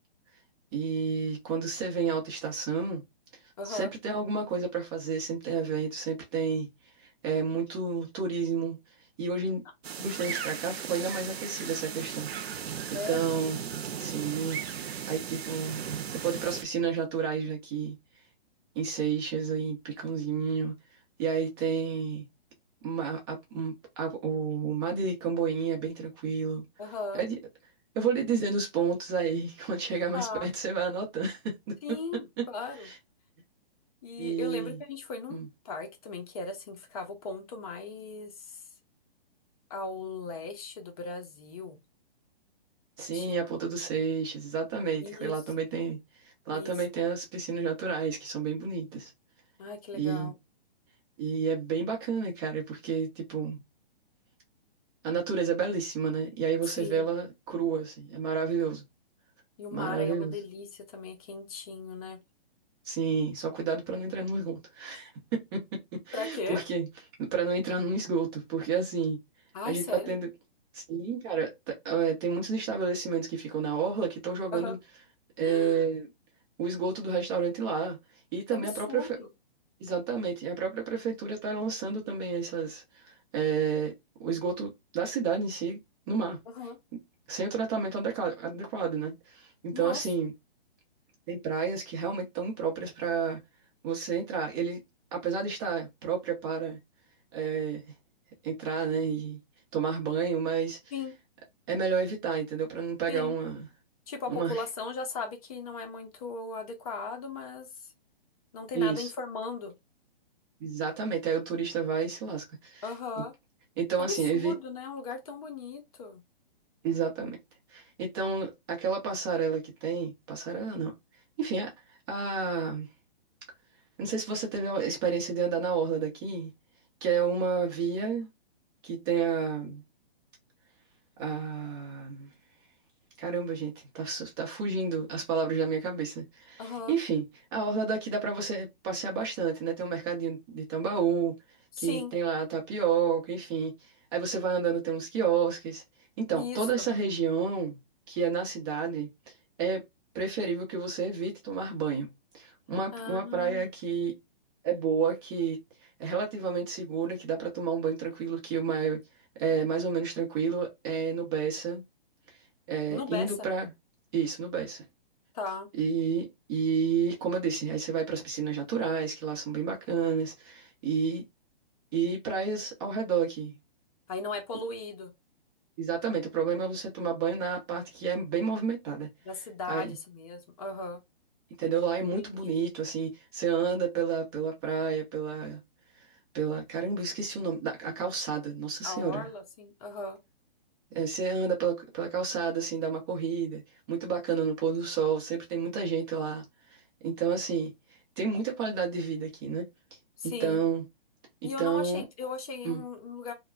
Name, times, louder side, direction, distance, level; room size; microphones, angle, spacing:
voice 1, 0.7-3.0 3.6-6.7 7.2-8.8 9.2-9.6 10.0-12.3 13.1-13.6 14.0-14.6 15.1-17.9 18.7-20.7 21.2-22.3 22.8-26.6 27.1-27.3 27.9-31.7 32.4-32.5 34.2-34.8 35.3-35.5 43.0-46.0 46.5-49.1 49.9-50.3 51.2-53.6 55.0-58.8 59.7-60.3 62.8-66.9 67.2-69.2 69.6-70.3 70.7-74.8 75.4-76.1 76.6-78.0 78.3-79.1 79.8-83.9 84.2-85.8 86.1-86.4 87.3-90.3 91.3-93.4 93.8-94.8 95.1-96.8 97.3-97.8 98.4-99.4 99.7-100.8 101.7-103.7 104.3-104.6 108.7-109.1 110.6-112.9 113.8-114.5 116.8-117.4 117.7-120.9 121.4-121.7 122.1-122.9 124.0-126.5 127.0-128.3 128.8-129.8 131.2-132.3 133.2-137.3 137.5-141.4 141.8-143.7 144.1-145.8 146.2-147.8 148.1-149.1 149.6-149.8 150.1-152.1 152.3-154.2 154.6-155.6 156.0-159.0 159.4-161.8 162.7-163.7 164.1-164.8 165.8-171.2 171.9-173.6 175.8-179.1 179.7-179.9 181.6-185.6 186.3-189.2 190.9-193.6 193.9-196.4 197.0-197.7 198.2-199.7 200.2-200.8 201.6-202.0 202.6-202.8, right 6 dB, 25° right, 0.7 m, -30 dB
voice 2, 3.6-3.9 12.9-13.2 26.8-27.2 30.1-30.5 31.8-32.9 34.0-35.4 35.6-38.6 39.7-41.8 43.1-43.5 45.0-45.3 46.5-46.8 49.6-50.4 56.6-57.1 59.6-62.2 66.1-66.6 69.5-70.2 74.5-74.8 75.4-75.8 78.5-79.3 86.5-86.8 89.7-90.0 100.9-101.1 103.1-103.4 104.1-107.9 108.5-109.7 112.8-113.3 114.0-116.2 136.6-137.0 141.7-142.1 146.3-146.9 152.9-153.7 162.9-163.5 165.3-165.7 174.1-175.1 179.2-181.0 182.2-182.6 188.8-190.2 200.2-200.6 201.4-203.3, left 4 dB, 40° left, 0.7 m, -37 dB
sound 1, 9.8-16.6, right 8 dB, 90° right, 0.5 m, -37 dB
2.9 x 2.2 x 2.3 m
hypercardioid pair, 150°, 30 cm